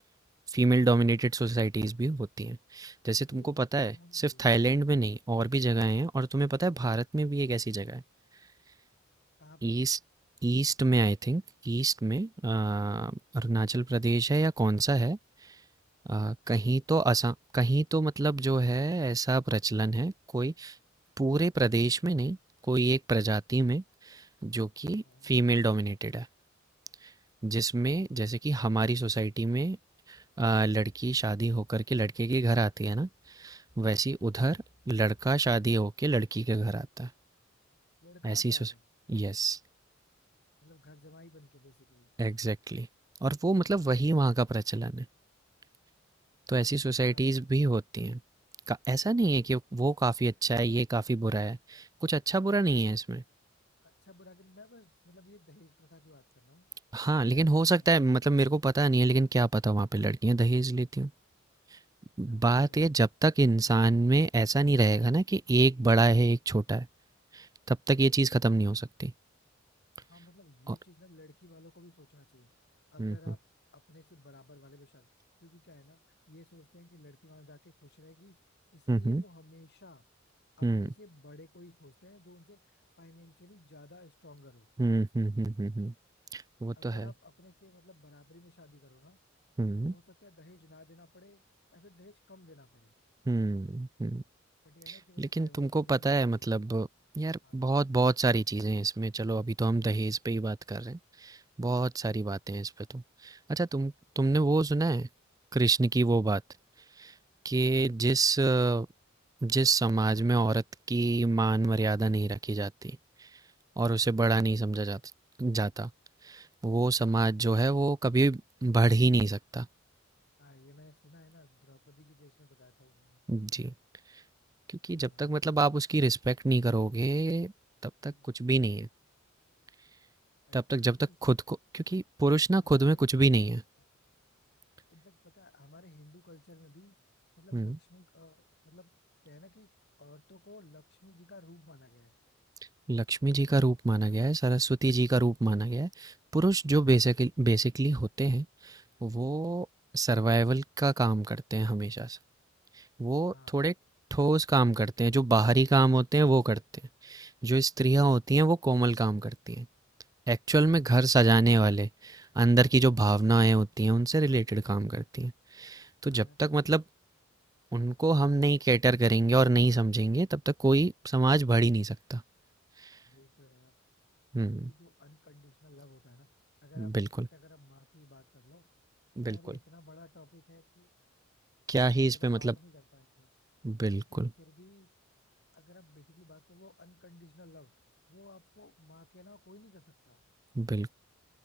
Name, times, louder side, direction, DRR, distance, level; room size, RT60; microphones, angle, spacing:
voice 1, 0.5-8.0 9.6-10.0 10.4-15.2 16.1-20.8 21.2-22.4 22.7-26.3 27.0-27.1 27.4-29.8 30.1-34.6 34.9-37.1 38.2-38.7 39.1-39.6 42.2-42.9 43.2-45.1 46.5-48.2 48.7-53.2 56.9-61.1 61.7-61.8 62.2-66.9 67.3-69.1 70.7-70.8 73.0-73.2 78.9-79.2 80.6-80.9 84.8-85.9 86.3-87.1 89.6-89.9 93.3-94.2 94.9-96.9 97.2-105.1 105.5-106.4 107.0-107.1 107.4-108.9 109.4-113.3 113.8-115.0 115.4-115.9 116.2-119.7 123.3-123.7 124.7-127.5 127.8-128.9 130.5-133.6 137.5-137.8 142.9-149.7 149.9-152.2 153.0-153.7 154.1-156.6 157.0-159.7 160.3-166.8 167.7-172.2 172.8-173.0 174.3-174.7 176.8-177.3 179.2-179.4 181.7-182.5 183.6-184.3 190.6-190.9, right 2 dB, 20° right, 0.4 m, -27 dB
voice 2, 3.1-4.4 9.4-9.8 16.6-16.8 24.9-25.3 27.9-28.4 34.3-34.6 38.0-38.8 40.6-42.1 46.7-47.2 53.8-56.7 57.1-57.9 62.3-63.1 70.1-72.5 72.9-73.4 73.7-75.1 75.4-76.0 76.3-78.4 78.7-80.0 80.6-84.7 86.7-89.2 89.8-91.4 91.7-92.9 94.6-96.6 97.4-97.7 107.8-108.2 113.9-114.2 117.0-117.2 120.4-123.2 125.0-125.3 128.0-128.5 130.5-131.2 131.8-131.9 132.6-133.0 134.9-137.0 137.4-138.9 139.2-139.7 140.0-142.1 153.3-153.6 157.9-158.1 160.6-160.9 166.0-166.8 173.0-173.8 174.6-176.3 176.6-178.7 179.3-180.9 181.9-183.3 183.9-184.9 185.5-187.7 188.1-190.2, left 2 dB, 60° left, 3.4 m, -56 dB
sound 1, 30.2-35.3, equal, 35° left, 5.7 m, -67 dB
open air
head